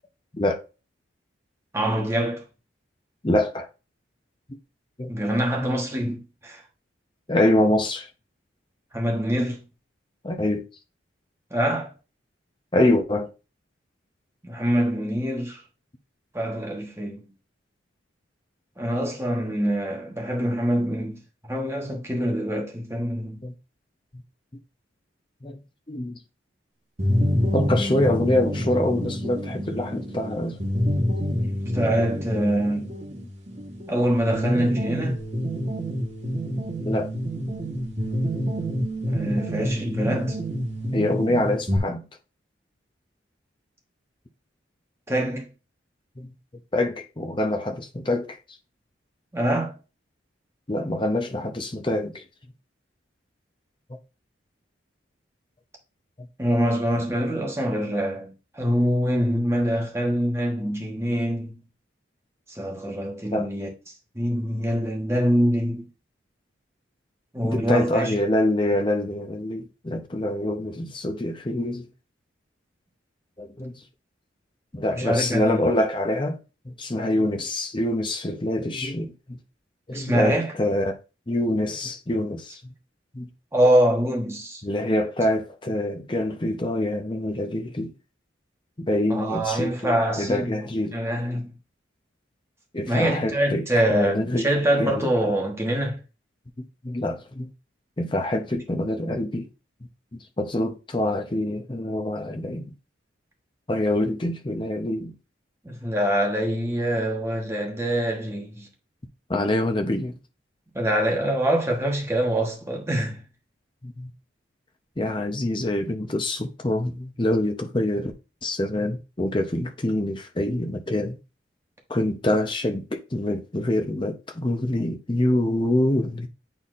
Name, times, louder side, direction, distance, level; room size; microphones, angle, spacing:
voice 1, 1.7-2.4 5.1-6.6 8.9-9.6 11.5-11.9 14.4-15.6 16.3-17.3 18.8-21.2 21.5-23.4 31.4-32.9 33.9-35.2 39.0-40.4 45.1-45.5 49.3-49.7 56.4-61.6 62.5-63.7 64.1-65.9 67.3-68.1 74.9-75.7 79.9-80.5 83.5-84.6 89.1-91.5 92.8-96.0 105.6-108.7 110.7-113.2, equal, 15° right, 1.1 m, -25 dB
voice 2, 3.2-3.7 5.0-5.1 7.3-8.1 10.2-10.7 12.7-13.3 23.4-23.5 25.4-25.6 25.9-26.2 27.5-30.6 36.8-37.1 40.9-42.0 46.2-46.3 46.7-48.4 50.7-52.2 56.2-56.3 63.3-63.5 67.4-71.9 73.4-73.8 74.7-76.4 76.6-79.4 79.9-81.0 81.3-82.7 83.1-83.3 84.6-87.9 88.8-91.0 92.7-94.5 94.8-95.1 96.6-97.5 98.0-99.5 100.1-102.7 103.7-105.1 109.3-110.1 113.8-114.1 115.0-118.1 118.4-121.2 121.9-126.3, left 1 dB, 25° left, 0.7 m, -25 dB
sound 1, 27.0-41.8, equal, 35° right, 1.4 m, -27 dB
8.9 x 4.2 x 2.5 m
head